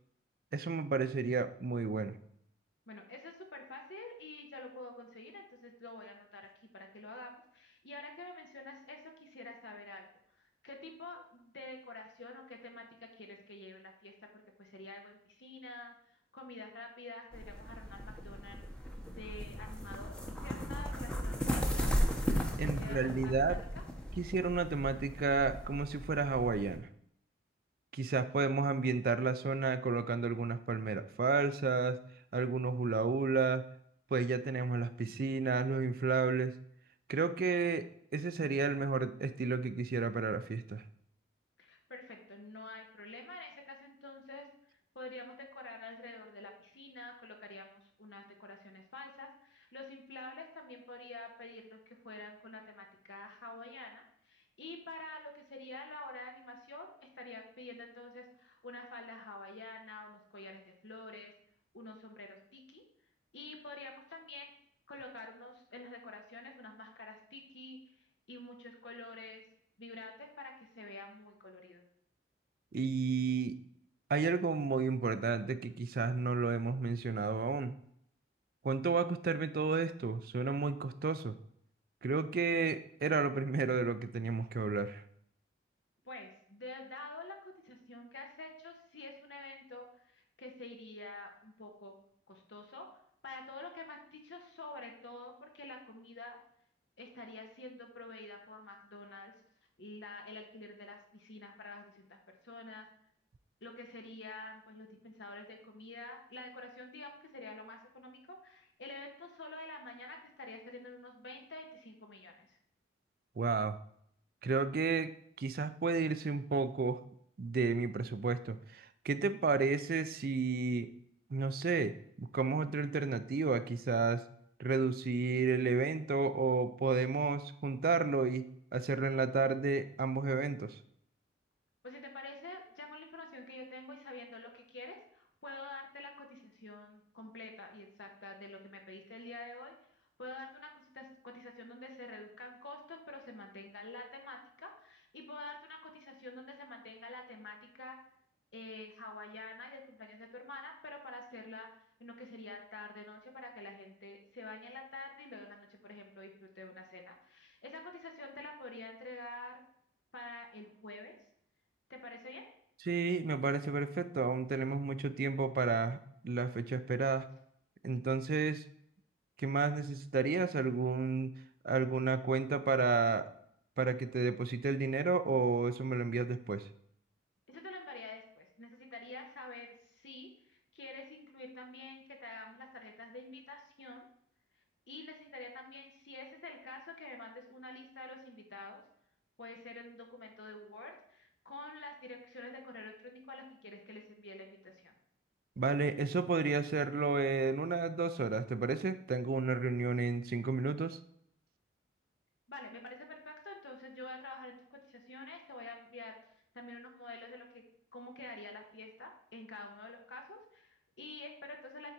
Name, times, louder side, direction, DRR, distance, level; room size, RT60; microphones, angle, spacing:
voice 1, 0.5-2.2 22.6-23.6 24.2-26.9 27.9-32.0 32.3-33.6 34.1-36.5 37.1-37.9 38.1-40.8 72.7-73.5 74.1-77.7 78.6-81.3 82.0-85.0 113.4-113.8 114.4-115.1 115.4-117.0 117.4-120.9 121.3-124.2 124.6-128.4 128.7-130.7 162.9-166.0 166.2-167.2 167.8-168.6 169.4-171.3 171.6-173.3 173.8-176.6 195.6-201.0, right 4 dB, 55° right, 13 dB, 0.4 m, -32 dB
voice 2, 2.9-6.5 6.7-10.1 10.4-15.9 16.3-18.6 19.1-21.9 22.5-23.8 28.4-28.5 35.0-35.2 41.6-44.5 44.9-61.3 61.7-62.8 63.3-64.5 64.9-67.8 68.3-69.4 69.8-71.8 86.0-89.9 90.1-91.9 92.3-92.9 93.2-96.4 97.0-99.3 99.8-102.9 103.6-112.6 131.8-139.7 140.2-140.7 140.9-148.0 148.5-151.7 152.0-159.6 160.1-161.1 161.9-162.4 177.5-184.1 184.9-188.8 189.4-194.9 202.5-206.2 206.5-207.6 207.9-211.9, left 2 dB, 85° left, 3 dB, 1.4 m, -48 dB
sound 1, 17.3-26.7, equal, 5° left, 0.7 m, -36 dB
8.1 x 3.9 x 4.3 m, 0.67 s
head